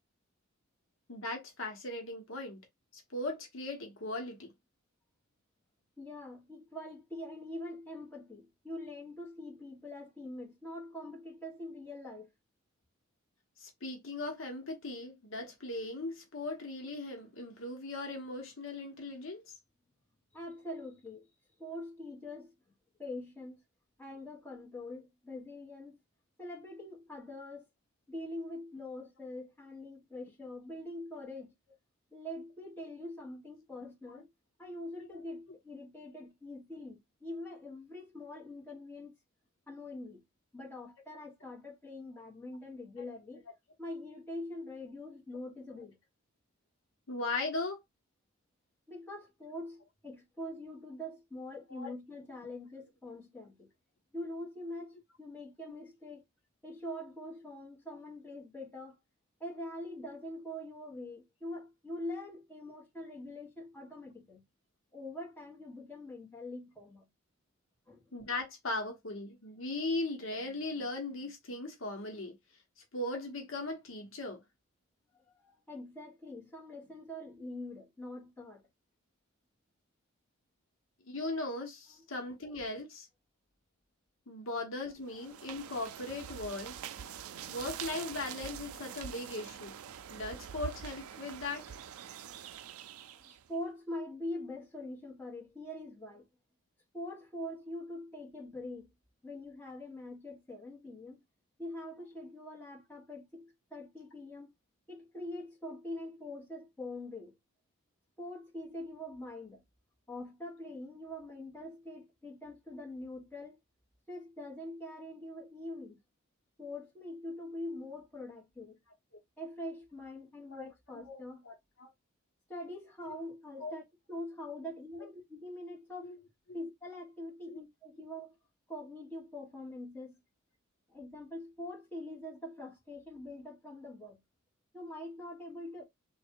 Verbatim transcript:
That's fascinating point. Sports create equality. Yeah, equality and even empathy. You learn to see people as teammates, not competitors in real life. Speaking of empathy, does playing sport really hem- improve your emotional intelligence? Absolutely. Sports teaches patience, anger control, resilience, celebrating others, dealing with losses, handling pressure, building courage. Let me tell you something personal. I used to get irritated easily, even every small inconvenience annoyed me. But after I started playing badminton regularly, my irritation reduced noticeably. Why though? Because sports expose you to the small emotional challenges constantly. You lose a match, you make a mistake, a shot goes wrong, someone plays better, a rally doesn't go your way. You, you learn emotional regulation automatically. Over time, you become mentally calmer. That's powerful. We rarely learn these things formally. Sports become a teacher. Exactly, some lessons are lived, not taught. You know, something else bothers me in corporate world. Work-life balance is such a big issue. Does sports help with that? Sports might be a best solution for it. Here is why. Sports force you to take a break. When you have a match at seven p m, you have to schedule a laptop at six thirty p m. It creates routine and forces boundaries. Sports reset your mind. After playing, your mental state returns to the neutral. Stress doesn't carry into your evenings. Sports make you to be more productive. A fresh mind and works faster. Studies how uh, study shows how that even twenty minutes of physical activity improves your cognitive performances. Example, sports releases the frustration built up from the work. You might not able to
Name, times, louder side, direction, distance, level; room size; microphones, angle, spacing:
voice 1, 1.1-2.6 2.9-4.5 13.6-19.5 35.0-35.1 47.1-47.8 51.7-51.9 68.1-72.4 72.8-74.4 81.1-83.1 84.3-86.8 87.5-89.8 90.1-91.7 120.5-121.9 123.6-123.7 126.0-126.2 127.5-127.6, left 2 dB, 65° left, 1.1 m, -38 dB
voice 2, 6.0-12.3 20.3-21.3 21.6-22.5 23.0-23.6 24.0-26.0 26.4-27.7 28.1-31.5 32.1-34.3 34.6-39.1 39.7-40.2 40.5-43.4 43.8-46.0 48.9-53.7 54.1-56.3 56.6-59.0 59.4-64.4 64.9-67.1 67.9-68.0 75.1-78.6 87.0-87.2 92.5-92.7 93.0-96.3 96.9-98.9 99.2-101.2 101.6-104.5 104.9-107.3 108.2-109.6 110.1-113.6 114.1-116.0 116.6-118.8 119.4-121.4 122.5-123.8 124.1-126.1 126.5-128.3 128.7-130.1 130.9-134.2 134.7-135.8, left 1 dB, 10° left, 1.5 m, -44 dB
sound 1, 85.1-93.5, right 9 dB, 90° right, 0.4 m, -45 dB
3.3 x 2.4 x 4.5 m
head